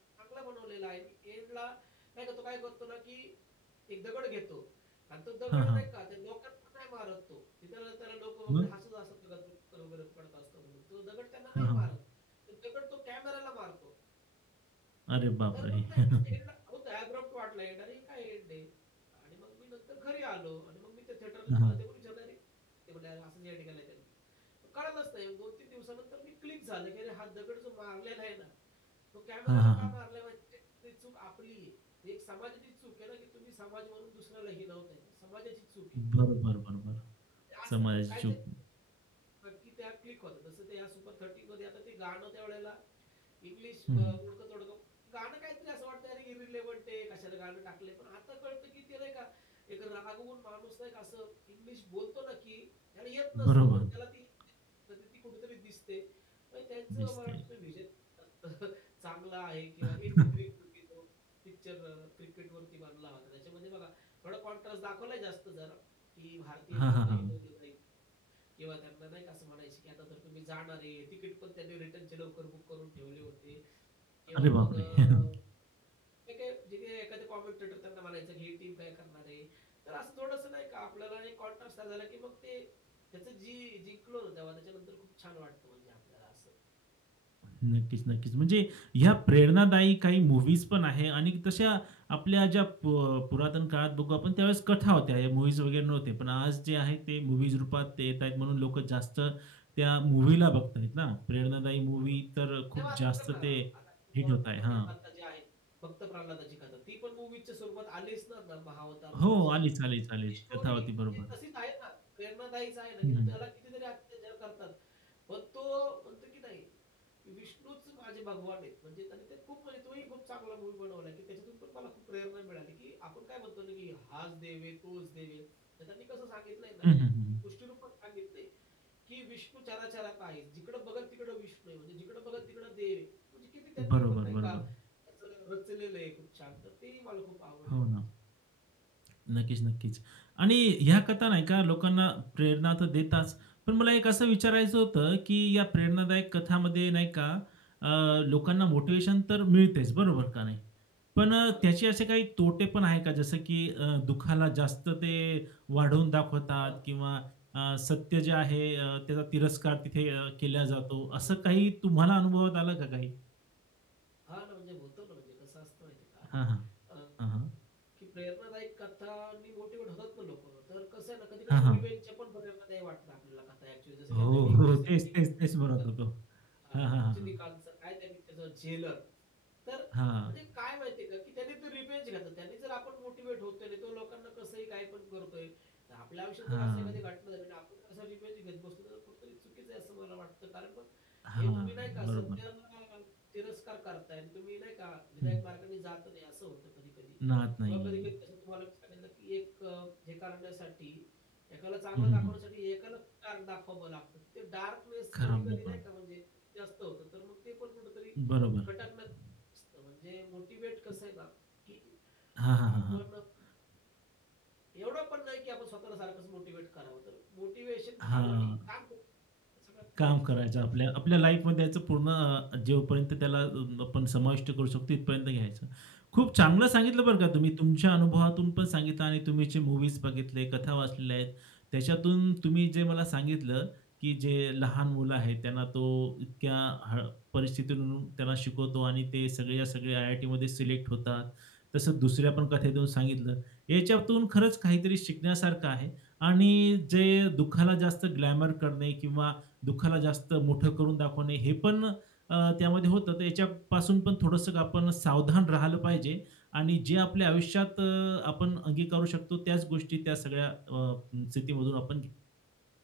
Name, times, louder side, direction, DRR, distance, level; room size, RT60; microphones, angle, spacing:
voice 1, 0.2-3.3 3.9-4.7 5.1-12.0 12.5-13.9 15.5-18.7 19.1-22.3 22.9-24.5 24.7-28.5 29.1-30.3 30.8-31.7 32.0-36.0 37.5-38.3 39.4-42.8 43.1-44.7 45.1-52.7 52.9-54.3 54.9-57.8 58.4-60.5 60.7-61.0 61.4-65.8 66.1-67.7 68.3-73.8 74.3-75.3 76.3-82.7 83.1-86.4 100.2-100.4 102.0-102.2 102.7-103.8 104.2-105.4 105.8-109.7 110.3-116.7 117.2-125.4 125.8-126.9 127.4-128.7 129.1-134.7 135.2-138.0 144.2-144.4 151.5-151.6 156.6-156.9 161.2-161.4 164.3-166.3 166.6-167.1 168.0-175.1 175.8-175.9 176.6-179.0 179.6-179.9 180.3-193.0 193.3-201.0 201.5-204.0 204.3-206.2 206.5-208.2 208.6-209.0 209.5-211.3 211.6-212.3 212.7-213.2 214.7-219.0 219.6-220.8, left 1 dB, 5° right, -10 dB, 3.5 m, -47 dB
voice 2, 11.6-11.9 15.1-16.2 21.5-21.8 29.5-29.9 36.0-37.0 37.7-38.3 43.9-44.2 53.5-53.9 59.8-60.3 66.7-67.3 74.3-75.3 87.6-91.8 92.1-99.3 99.8-103.1 103.4-103.6 104.1-104.9 109.1-110.3 110.6-111.2 113.0-113.4 126.8-127.4 133.8-134.6 137.7-138.1 139.3-139.7 140.1-143.3 143.7-147.4 147.8-150.6 151.2-155.4 155.7-157.2 157.5-163.1 166.3-166.6 167.2-167.5 171.5-171.8 174.1-176.1 176.7-177.2 180.0-180.3 186.5-186.9 191.2-191.7 192.0-192.4 195.2-195.4 197.2-198.0 202.0-202.3 205.2-205.8 208.2-208.7 212.4-213.0 218.1-218.6 220.0-225.5 225.8-231.3 231.7-233.7 234.0-241.3 241.7-243.4 243.7-245.9 246.2-249.3 249.6-251.9 252.3-256.2 256.5-262.1, right 3 dB, 70° right, 10 dB, 0.8 m, -28 dB
5.6 x 5.5 x 3.1 m, 0.37 s
head